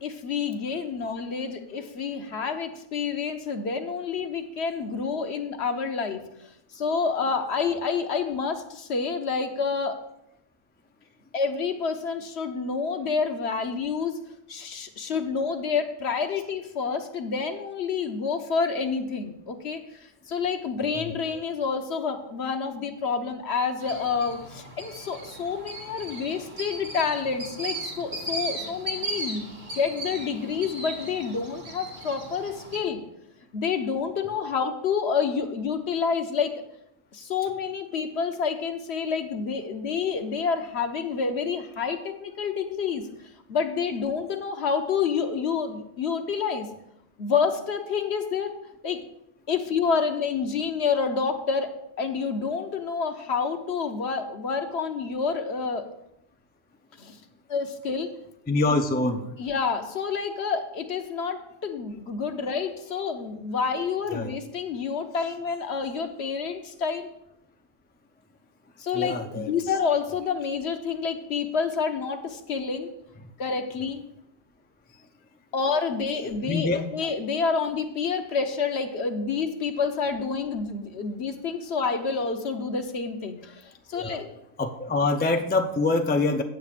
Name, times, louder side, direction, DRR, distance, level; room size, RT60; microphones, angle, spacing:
voice 1, 0.0-6.2 6.7-10.0 11.3-14.2 14.5-33.0 33.5-36.6 37.1-43.0 43.5-46.7 47.2-48.5 48.8-49.0 49.5-55.9 57.0-57.2 57.5-58.1 59.4-67.1 68.8-72.9 73.4-74.0 75.5-84.3, left 5 dB, 65° left, 6 dB, 1.1 m, -28 dB
voice 2, 21.0-21.4 58.5-59.3 64.1-64.4 68.9-69.5 76.2-76.8 83.9-84.2 84.6-86.4, left 3 dB, 10° left, 5 dB, 0.4 m, -25 dB
sound 1, 23.8-32.8, right 1 dB, 55° right, 2.3 m, -37 dB
15.5 x 8.7 x 2.5 m, 0.80 s
omnidirectional pair, 1.3 m